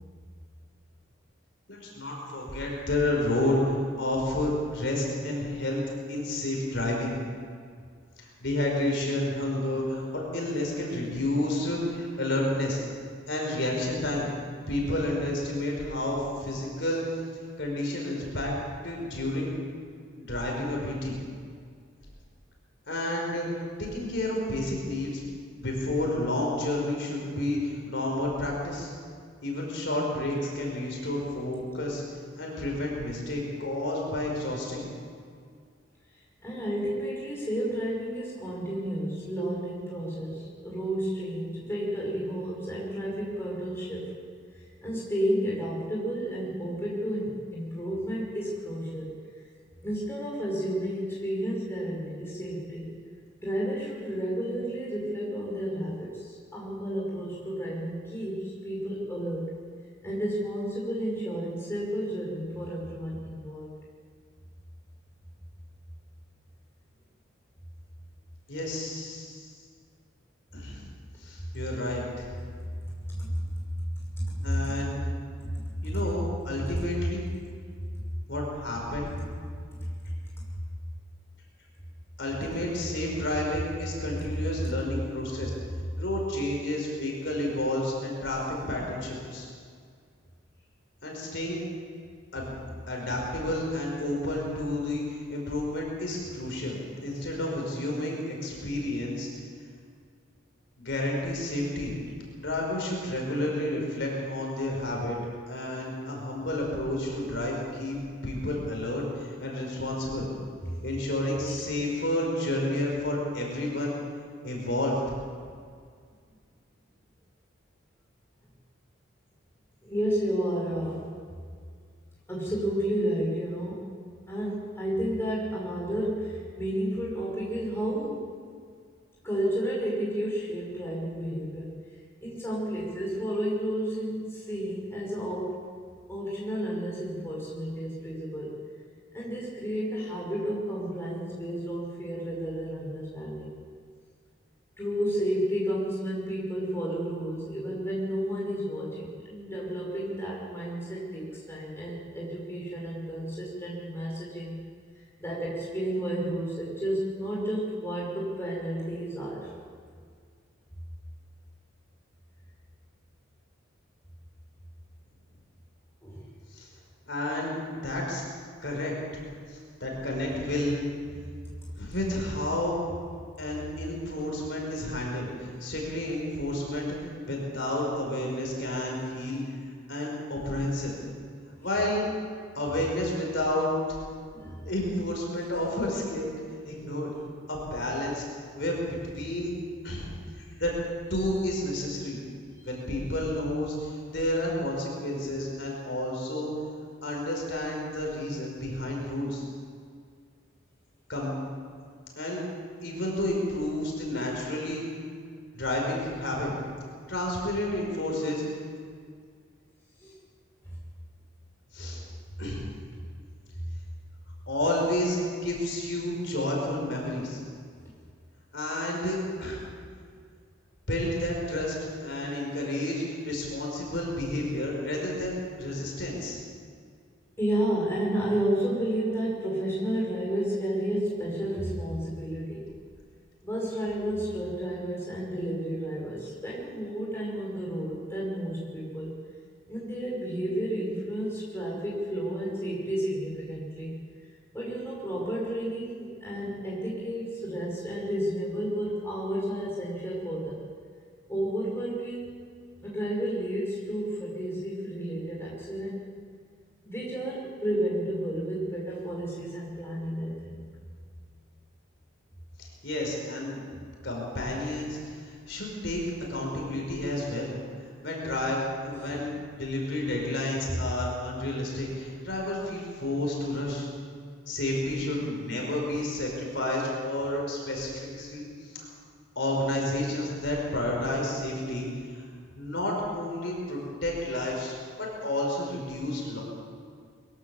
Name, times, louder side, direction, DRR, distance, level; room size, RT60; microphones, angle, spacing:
voice 1, 1.7-5.8 6.1-7.2 8.2-12.8 13.3-14.3 14.7-17.0 17.6-18.5 18.8-19.5 20.2-21.1 22.9-23.5 23.8-25.2 25.6-28.9 29.4-32.0 32.4-34.9 68.5-69.5 70.5-70.9 71.2-72.3 74.4-75.0 75.8-77.3 78.3-79.1 82.2-85.5 86.0-89.5 91.0-91.6 92.3-92.6 92.9-99.3 100.8-101.9 102.4-105.2 105.5-108.0 108.2-110.3 110.8-113.9 114.4-115.0 166.5-166.7 167.1-168.2 168.6-169.2 169.5-170.8 171.7-172.7 173.4-175.3 175.6-177.0 177.3-179.4 179.9-180.9 181.6-182.1 182.6-183.7 184.6-186.3 186.6-187.1 187.5-188.2 188.5-189.5 189.8-190.1 190.6-190.8 191.1-192.2 192.6-196.5 197.0-199.4 201.1-201.3 202.1-202.4 202.8-204.8 205.5-206.5 207.1-208.5 211.7-212.0 212.4-212.6 214.5-215.2 215.4-217.4 218.5-219.6 220.9-226.4 262.6-263.7 264.0-265.0 265.2-266.0 266.3-267.6 268.0-273.9 274.5-278.9 279.4-281.9 282.1-282.2 282.5-286.4, left 1 dB, 60° left, -1 dB, 5.3 m, -30 dB
voice 2, 36.4-44.1 44.8-49.1 49.8-52.9 53.4-59.5 60.0-63.7 73.1-73.7 74.2-74.8 75.4-76.0 77.9-78.1 79.7-79.9 110.7-110.8 119.8-121.1 122.3-124.0 124.3-128.3 129.2-131.7 132.2-135.6 136.1-138.5 139.1-143.5 144.8-154.6 155.2-159.5 166.0-166.2 184.3-184.7 191.2-191.3 210.0-210.1 227.4-232.7 233.4-239.2 239.7-243.9 244.5-250.6 251.3-252.4 252.8-256.1 256.8-260.6 268.9-269.2, equal, 10° left, -4 dB, 5.6 m, -31 dB
22.5 x 17.0 x 7.3 m, 2.1 s
head